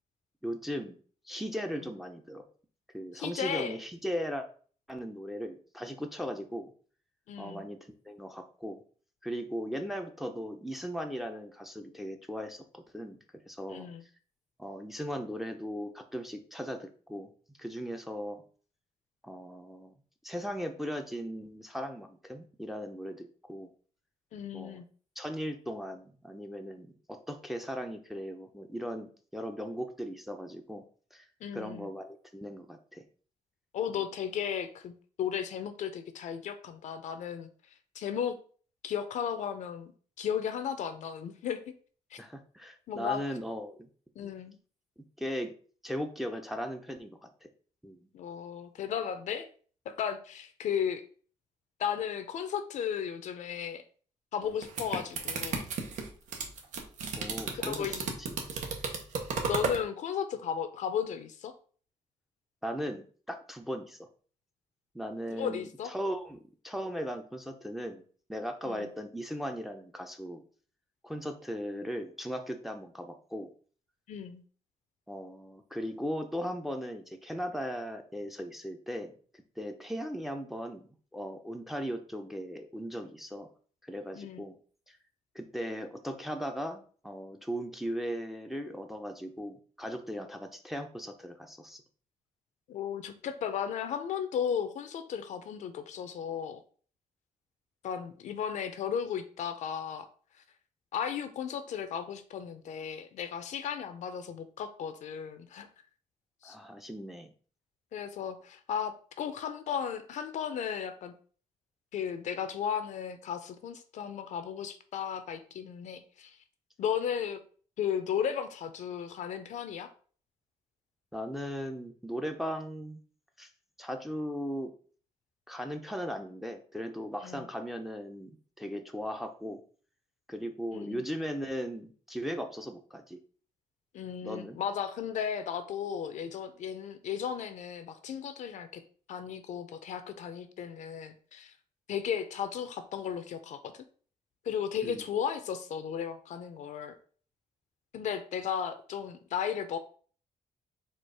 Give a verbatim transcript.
요즘 희재를 좀 많이 들어. 그 성시경의 희재. 희재라는 노래를 다시 꽂혀가지고 어, 음. 많이 듣는 것 같고, 그리고 옛날부터도 이승환이라는 가수를 되게 좋아했었거든. 그래서 음. 어, 이승환 노래도 가끔씩 찾아 듣고, 그 중에서 어, 세상에 뿌려진 사랑만큼이라는 노래도 있고, 음. 뭐 천일 동안, 아니면은 어떻게 사랑이 그래요, 뭐 이런 여러 명곡들이 있어가지고 그런 거 음. 많이 듣는 것 같아. 어, 너 되게 그 노래 제목들 되게 잘 기억한다. 나는 제목 기억하라고 하면 기억이 하나도 안 나는데. 뭔가, 나는 어 음, 이게 제목 기억을 잘하는 편인 것 같아. 음. 어, 대단한데? 약간 그, 나는 콘서트 요즘에 가보고 싶어가지고. 오, 그런 거 콘서트 있, 좋지. 너는 콘서트 가보, 가본 적 있어? 나는 딱 두 번 있어. 두 번 나는 있어? 처음 처음에 간 콘서트는 내가 아까 응. 말했던 이승환이라는 가수 콘서트를 중학교 때 한번 가봤고, 응. 어 그리고 또 한 번은 이제 캐나다에서 있을 때, 그때 태양이 한번 어 온타리오 쪽에 온 적이 있어. 응. 그래가지고 그때 어떻게 하다가 어 좋은 기회를 얻어가지고 가족들이랑 다 같이 태양 콘서트를 갔었어. 오, 좋겠다. 나는 한 번도 콘서트를 가본 적이 없어서. 약간 이번에 벼르고 있다가 아이유 콘서트를 가고 싶었는데 내가 시간이 안 맞아서 못 갔거든. 아, 아쉽네. 그래서 아, 꼭 한 번, 한 번은 약간 그 내가 좋아하는 가수 콘서트 한번 가보고 싶다가 있기는 해. 너는 그 노래방 자주 가는 편이야? 나는 노래방 자주 가는 편은 아닌데, 그래도 막상 응, 가면은 되게 좋아하고, 그리고 응, 요즘에는 기회가 없어서 못 가지. 음, 너는? 맞아. 근데 나도 예전, 예, 예전에는 막 친구들이랑 이렇게 다니고 뭐 대학교 다닐 때는 되게 자주 갔던 걸로 기억하거든? 그리고 되게 음, 좋아했었어, 노래방 가는 걸. 근데 내가 좀 나이를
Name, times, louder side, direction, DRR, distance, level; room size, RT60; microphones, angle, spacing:
voice 1, 0.4-1.0 1.2-2.4 2.9-4.5 4.9-6.7 7.4-8.8 9.2-13.2 13.5-13.9 14.6-18.4 19.2-19.9 20.2-23.7 24.5-24.8 25.2-30.8 31.1-31.3 31.5-32.1 32.3-33.0 33.9-34.1 42.2-43.9 44.2-44.3 45.0-45.6 45.8-47.5 47.8-48.1 57.2-58.4 62.6-64.1 64.9-68.0 68.3-70.4 71.0-73.5 75.1-83.5 83.8-84.6 84.9-85.0 85.3-91.8 106.4-107.3 121.1-123.0 123.4-123.5 123.8-124.7 125.5-128.3 128.6-129.6 130.3-133.2 134.2-134.6 144.8-145.0, equal, ahead, 4 dB, 0.6 m, -38 dB
voice 2, 3.1-3.7 7.3-7.7 13.7-14.0 24.3-24.9 31.4-31.9 33.7-37.5 37.9-38.4 38.8-39.9 40.2-41.6 42.1-42.2 42.9-43.2 44.2-44.6 48.1-49.5 49.9-51.0 51.8-53.8 54.3-55.6 57.5-58.2 59.4-61.5 65.4-65.9 68.6-68.9 74.1-74.4 84.2-84.4 92.7-96.6 97.8-100.1 100.9-105.7 106.4-106.5 107.9-111.1 111.9-116.4 116.8-117.4 117.8-119.9 127.2-127.4 130.7-131.0 133.9-138.8 139.1-141.5 141.9-143.8 144.5-146.9 147.9-149.8, left 8 dB, 70° left, 9 dB, 0.6 m, -35 dB
sound 1, 54.4-59.8, right 4 dB, 75° right, 0.9 m, -34 dB
4.4 x 2.4 x 4.7 m, 0.43 s
cardioid pair, 110°, 13 cm